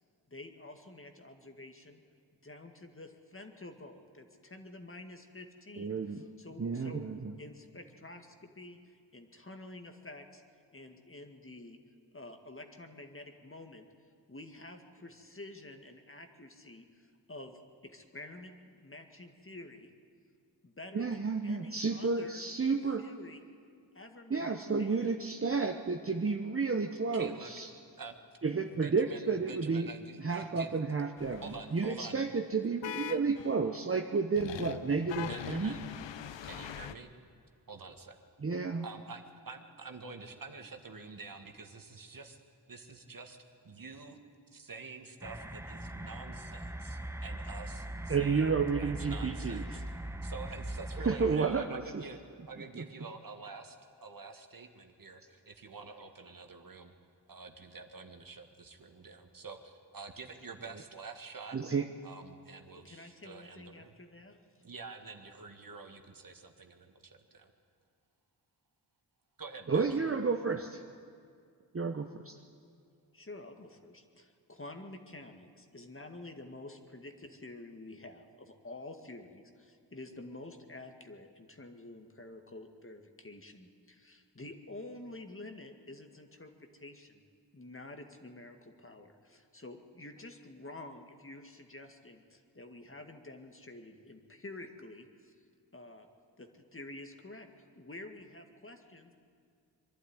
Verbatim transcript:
They also match observation down to the femtovolt. That's ten to the minus fifteen. So, yeah. so in spectroscopy, in tunneling effects, and in the uh, electron magnetic moment, we have precision and accuracy of experiment matching theory better yeah, than yeah, any super, other super. theory ever. Yeah, so you'd expect it to be really close. Uh, if it predicts that it would be half up and half down, hold on, you'd hold expect on. it to be really close, like within what, negative ten? Can you hear me? Hold on a second. Yeah. Um, I, I, I'm going to I'm going to shut the room down because this is just this is just you saying stuff that is nonsense and us. And you're reading G P T. So it's, that's really what? I'm going to give, I'm going to give you a, a last a last statement here. If you want to open another room, uh, do that. But I'm going to shut this room down. So uh, give it your best last shot, um, and we'll. Can I say uh, one thing after that? Yeah, and then for Euro, you can say something, and then we'll shut it down. Go ahead. Let Euro go first. Euro go first. Sure, I'll go first. Quantum mechanics is not only the most predictive theory we have of all theories, it is the most accurate in terms of empirical verification. The only limit is its interpretation, not its numerical power. So you're just wrong if you're suggesting that we haven't demonstrated empirically uh, that the theory is correct. Where we have questions,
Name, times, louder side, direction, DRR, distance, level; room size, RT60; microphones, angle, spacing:
voice 1, 0.3-2.0 2.4-7.0 7.4-10.4 10.7-11.8 12.1-13.9 14.3-19.9 20.6-22.4 23.0-23.4 23.9-25.1 62.7-64.4 73.1-87.2 87.5-95.3 95.7-96.1 96.4-97.5 97.8-99.1, left 2 dB, 30° left, 5 dB, 2.1 m, -49 dB
voice 2, 5.8-6.2 6.6-7.3 20.9-23.0 24.3-27.7 28.4-29.9 30.2-35.7 38.4-38.9 48.1-49.8 51.0-52.0 52.8-52.9 61.5-61.8 69.7-70.8 71.7-72.4, right 4 dB, 30° right, 5 dB, 1.0 m, -31 dB
voice 3, 27.1-28.2 28.6-30.8 31.4-32.2 33.9-34.1 35.2-35.8 36.4-37.1 37.7-38.2 38.8-42.4 42.7-43.4 43.6-44.2 44.5-49.8 50.2-52.2 52.5-56.9 57.3-61.6 62.0-63.9 64.6-67.5 69.4-70.1, right 4 dB, 50° right, 5 dB, 1.9 m, -48 dB
sound 1, 31.2-31.9 32.8-33.8 34.3-36.9, left 9 dB, 75° left, 0.8 m, -42 dB
Dark Temple, 45.2-51.4, right 1 dB, 5° right, 1.0 m, -40 dB
23.0 x 11.5 x 9.8 m, 2.3 s
cardioid pair, 45°, 44 cm